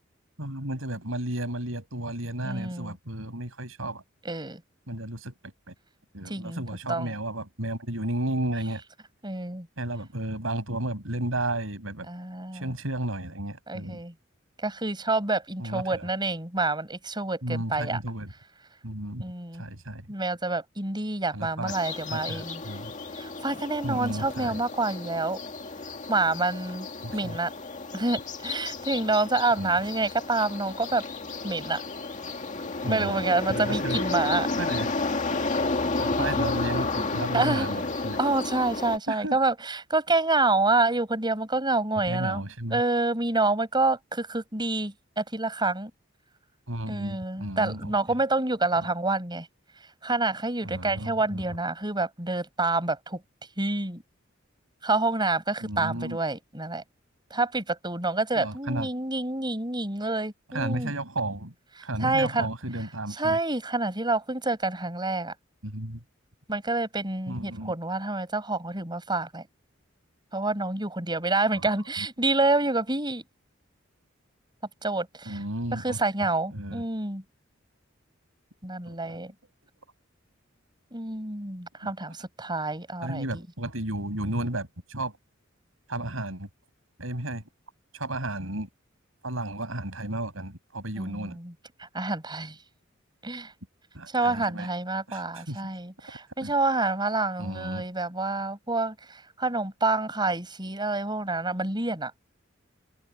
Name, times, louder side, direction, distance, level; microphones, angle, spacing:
voice 1, 0.4-4.0 4.9-5.7 6.1-8.8 9.8-12.1 12.5-14.0 15.6-16.1 17.4-18.3 18.8-19.2 19.5-20.1 21.3-21.8 22.1-22.9 23.8-24.6 27.0-27.4 29.6-29.7 32.8-33.2 33.5-34.0 34.6-34.9 36.0-38.2 39.1-39.4 42.1-42.8 46.7-48.2 48.8-48.9 50.6-51.4 55.6-56.2 58.3-58.9 60.5-61.5 61.8-63.4 65.6-66.0 67.3-67.7 71.5-71.7 72.0-72.1 75.3-76.8 78.9-79.3 81.8-81.9 83.0-85.2 85.9-86.5 87.0-87.4 87.9-88.7 89.2-91.4 93.9-94.7 95.1-95.6 96.1-96.5 97.4-97.9, right 1 dB, 80° right, 6.3 m, -33 dB
voice 2, 2.4-3.0 4.2-4.6 6.2-6.6 6.9-7.1 9.2-9.7 12.1-12.7 13.7-14.1 14.6-18.0 19.2-19.6 20.1-22.6 23.2-25.4 26.1-26.9 27.1-27.5 27.9-31.0 31.4-31.8 32.8-34.5 37.3-37.7 38.2-42.4 42.7-45.9 46.9-49.5 50.0-53.2 53.6-54.0 54.8-56.8 57.3-60.9 62.0-62.5 63.2-65.3 66.5-69.4 70.3-73.2 74.8-75.4 75.7-77.2 78.6-79.3 80.9-83.4 90.9-91.5 91.8-92.6 93.2-93.5 94.1-102.1, right 2 dB, 20° right, 6.2 m, -27 dB
sound 1, 21.7-39.0, left 3 dB, 40° left, 2.1 m, -32 dB
head